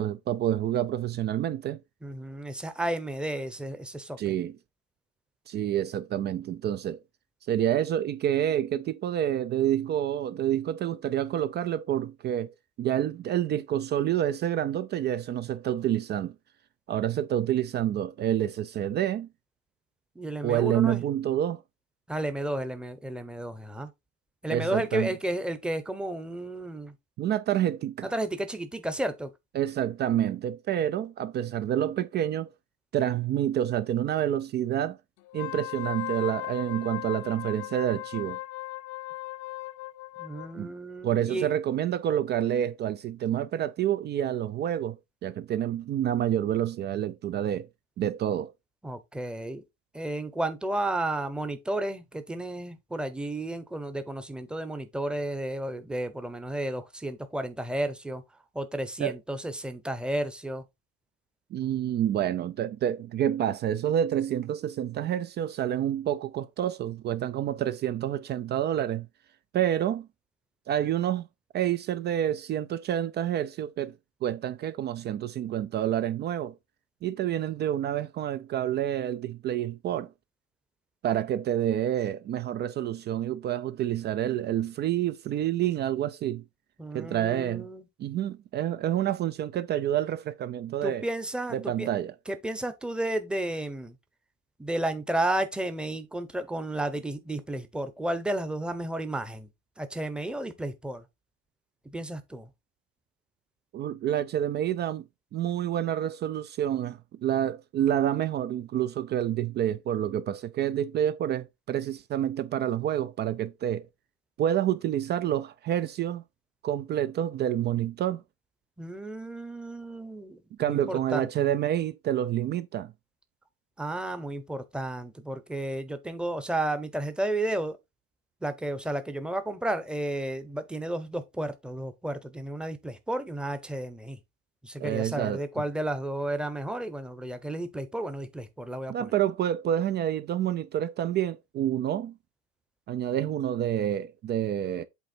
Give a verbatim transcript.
para poder jugar profesionalmente. Ujú, esa es A M D, ese, ese socket. Sí, sí, exactamente. Entonces, sería eso. ¿Y qué, qué tipo de, de disco, de disco te gustaría colocarle? Porque ya el, el disco sólido, ese grandote, ya eso no se está utilizando. Ahora se está utilizando el S S D ¿Y el o el M uno no es? M punto dos. Ah, el M dos, el M, el M dos, ajá. El M dos es el que, el Exactamente. que, el que es como un, Una una tarjetica. tarjetica chiquitica, ¿cierto? Exactamente. Pero a pesar de lo pequeño, transmite, o sea, tiene una velocidad impresionante a la- en cuanto a la transferencia de archivos. Mm, Por eso se y, recomienda colocarle esto al sistema operativo y a los juegos, ya que tienen una mayor velocidad de lectura de, de todo. ok. En cuanto a monitores, ¿qué tienes por allí en cono- de conocimiento de monitores de, de por lo menos de doscientos cuarenta hercios o Eh, trescientos sesenta hercios? mm, bueno, te- te- ¿qué pasa? Esos de trescientos sesenta hercios salen un poco costosos, cuestan como trescientos ochenta dólares, pero hay unos Acer de ciento ochenta hercios que cuestan que como ciento cincuenta dólares nuevos y te vienen de una vez con el cable, el Display Sport, para que te dé mejor resolución y puedas utilizar el, el Free, Free Link, algo así, que trae. Mm, Ujú, Es, es una función que te ayuda al refrescamiento ¿tú de, de piensas, tú pi- pantalla. ¿qué piensas tú de, de, de la entrada H D M I contra, con la de Dis- DisplayPort? ¿Cuál de las dos da mejor imagen? ¿H D M I o DisplayPort? ¿Qué piensas tú? U- La H D M I da muy buena resolución, eh, la, la da mejor incluso que el DisplaySport. Lo que pasa es que el DisplaySport es precisamente para los juegos, para que te puedas utilizar los hercios completos del monitor. Mm, muy Cambio con el importante. H D M I te los limita. Ah, muy importante, porque yo tengo, o sea, mi tarjeta de video, la que, o sea, la que yo me voy a comprar, eh, va- tiene dos, dos puertos, dos puertos, tiene una DisplayPort y una H D M I. Entonces quería saber de Exacto. cuál de las dos era mejor y bueno, pero ya que él es DisplayPort, bueno, DisplayPort la voy a No, poner. pero pue- puedes añadir dos monitores también. Uno, añades uno de, de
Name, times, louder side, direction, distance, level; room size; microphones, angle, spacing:
voice 1, 0.0-1.8 4.2-4.6 5.5-7.0 7.5-16.3 16.9-19.3 20.4-21.6 24.5-25.1 27.2-28.1 29.5-32.5 32.9-35.0 35.3-38.4 40.6-40.7 41.0-47.7 48.0-48.5 59.0-59.1 61.5-69.1 69.5-70.1 70.7-71.3 71.5-73.9 74.2-76.5 77.0-80.1 81.0-86.4 86.9-87.7 88.0-91.1 91.5-92.1 103.7-105.1 105.3-113.9 114.4-116.2 116.6-118.2 120.6-122.9 134.8-135.4 138.9-142.1 142.9-144.9, right 11 dB, 35° right, 0.4 m, -28 dB
voice 2, 2.0-4.3 20.2-21.0 22.1-23.9 24.4-26.9 28.0-29.3 40.2-41.5 48.8-49.6 49.9-58.2 58.5-60.6 86.8-87.9 90.8-91.9 92.3-93.9 94.6-99.5 99.8-101.0 101.8-102.5 118.8-120.4 120.6-121.5 123.8-127.8 128.4-134.2 134.6-139.1, right 1 dB, 5° right, 0.8 m, -32 dB
Wind instrument woodwind instrument, 35.3-40.5, left 19 dB, 65° left, 0.7 m, -37 dB
8.1 x 3.3 x 4.3 m
cardioid pair, 135°, 30 cm